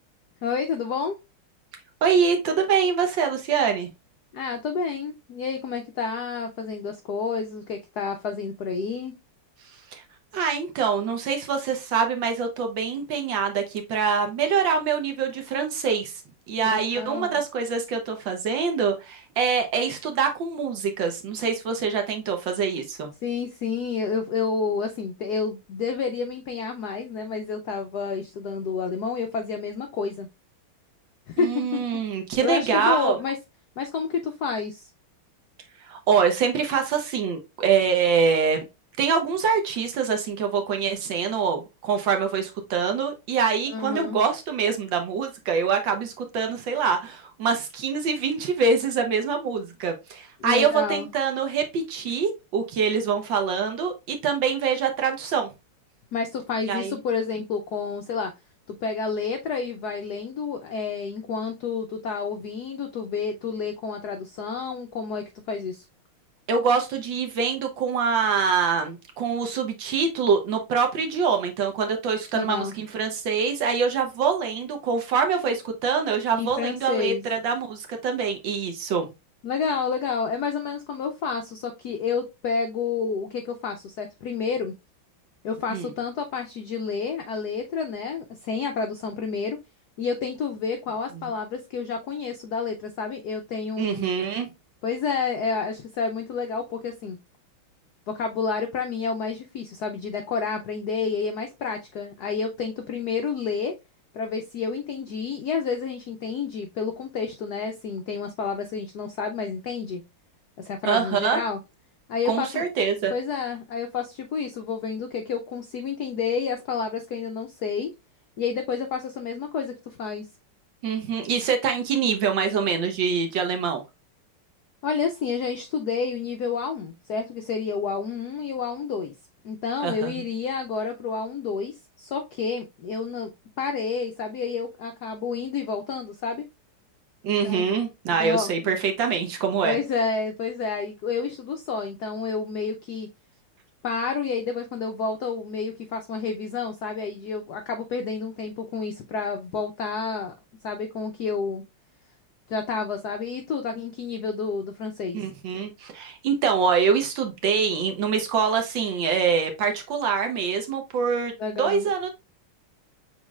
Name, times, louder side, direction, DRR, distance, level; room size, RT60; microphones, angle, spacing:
voice 1, 0.4-1.2 4.3-9.1 16.7-17.4 23.2-30.3 31.3-31.8 32.4-33.4 33.8-34.9 43.7-44.2 50.4-51.1 56.1-58.3 58.7-65.8 72.3-72.7 76.3-77.2 79.4-84.7 85.4-89.6 90.0-94.1 94.8-97.2 98.1-103.7 104.1-110.0 110.6-111.6 112.1-112.6 113.1-117.9 118.4-120.3 124.8-129.1 129.4-133.3 133.6-136.4 137.4-137.6 138.2-138.5 139.6-143.1 143.8-150.3 150.6-151.6 152.5-155.2 161.4-161.9, left 5 dB, 75° left, 5 dB, 0.9 m, -29 dB
voice 2, 2.0-3.9 9.9-10.0 10.3-16.1 16.5-23.1 31.4-33.2 35.9-38.6 39.0-55.5 56.7-56.9 66.5-79.1 85.7-85.9 93.8-94.5 110.8-111.4 112.3-113.1 120.8-123.8 129.8-130.1 137.2-139.8 155.1-162.1, right 6 dB, 65° right, 5 dB, 1.5 m, -24 dB
6.2 x 3.7 x 2.3 m, 0.24 s
omnidirectional pair, 2.4 m